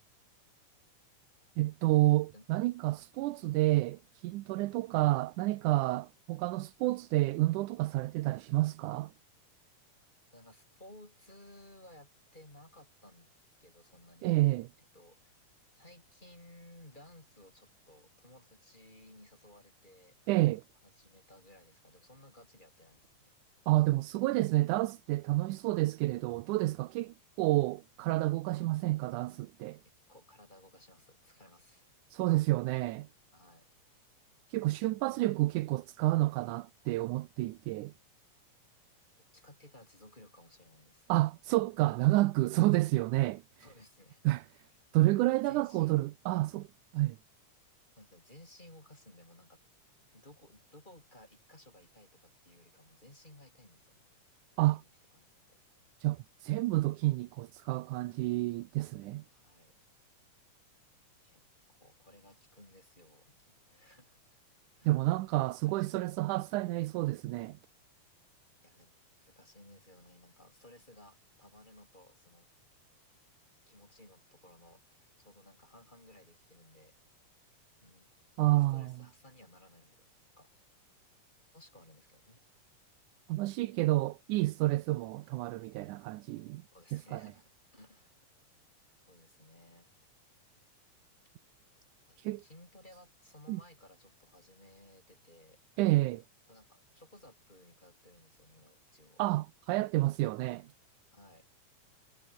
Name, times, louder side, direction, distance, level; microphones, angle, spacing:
voice 1, 1.6-9.1 14.2-14.7 20.3-20.6 23.7-29.8 32.1-33.1 34.5-37.9 41.1-43.4 44.3-44.5 44.9-46.7 46.9-47.2 54.6-54.8 56.0-59.2 64.9-67.6 78.4-78.9 83.3-86.6 86.9-87.2 92.2-92.4 93.5-93.6 95.8-96.2 99.2-100.7, right 18 dB, 80° right, 2.1 m, -29 dB
voice 2, 10.3-14.4 14.8-15.4 15.7-20.2 20.8-23.3 30.1-31.9 33.3-33.7 39.2-41.1 43.6-44.2 44.5-44.7 45.4-46.1 48.0-49.6 50.1-54.0 54.7-55.6 59.3-59.8 61.2-61.4 61.8-64.2 64.8-65.0 65.6-66.3 68.6-68.9 69.2-72.5 73.7-76.9 77.8-78.1 78.5-80.1 80.4-80.5 81.5-82.4 83.7-83.8 86.7-88.3 89.0-89.9 90.3-90.5 92.1-95.6 96.5-99.2 101.1-101.5, left 1 dB, 15° left, 4.8 m, -58 dB
omnidirectional pair, 3.8 m